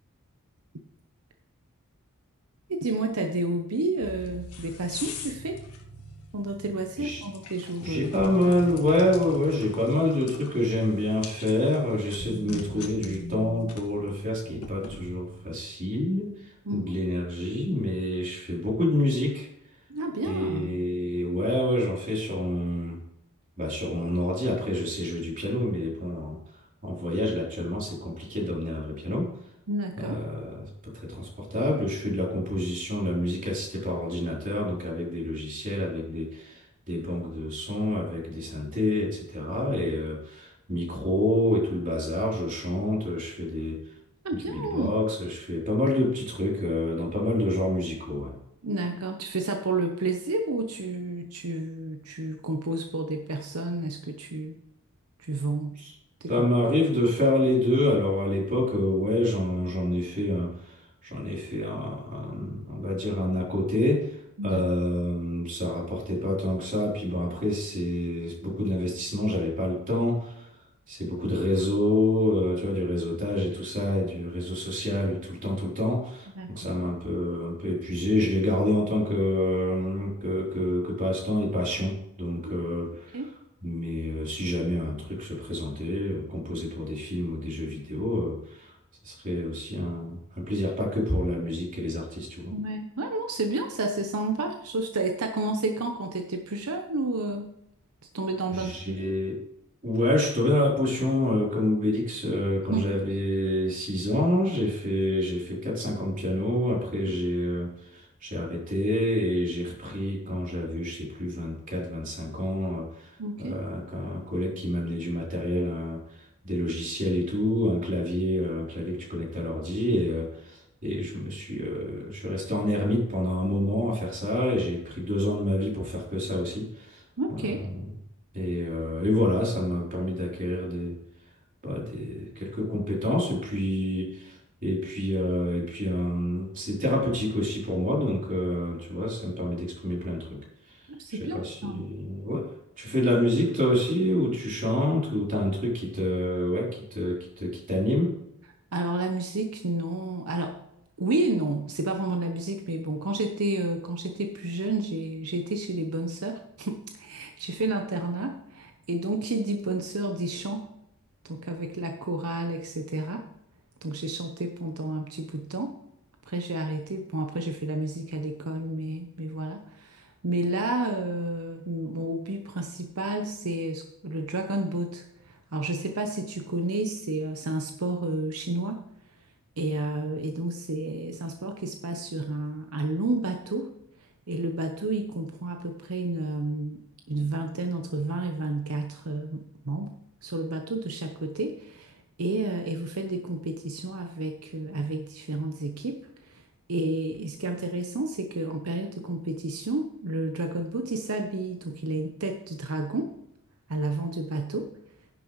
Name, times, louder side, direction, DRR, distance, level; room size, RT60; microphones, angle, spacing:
voice 1, 2.7-5.6 6.3-8.1 16.7-16.9 19.9-20.7 29.7-30.2 44.2-44.9 48.6-54.6 55.2-55.8 56.2-56.5 64.4-64.6 76.4-76.5 83.1-83.3 92.5-97.5 98.1-99.0 102.7-102.9 113.2-113.6 127.2-127.7 140.9-141.9 148.7-150.6 151.0-160.7 161.2-163.3 163.8-165.8 166.3-178.8 179.6-183.7 184.3-189.9 190.2-196.4 196.7-203.1 203.7-204.7, right 2 dB, 75° right, 5 dB, 0.9 m, -31 dB
sound 1, 4.0-15.4, left 6 dB, 85° left, 1.6 m, -46 dB
sound 2, 4.0-15.6, left 1 dB, 55° left, 1.4 m, -43 dB
voice 2, 7.8-16.3 16.7-19.5 20.3-23.0 23.6-26.4 26.8-29.4 30.0-43.8 44.5-48.3 55.8-55.9 56.3-70.5 70.9-83.2 83.6-88.7 89.0-92.5 98.5-99.4 99.8-113.1 113.4-116.0 116.4-127.0 127.3-127.8 128.3-131.0 131.6-140.4 140.7-140.8 141.1-142.5 142.8-148.2, left 1 dB, 40° right, -2 dB, 3.7 m, -28 dB
11.0 x 10.5 x 3.2 m, 0.78 s
head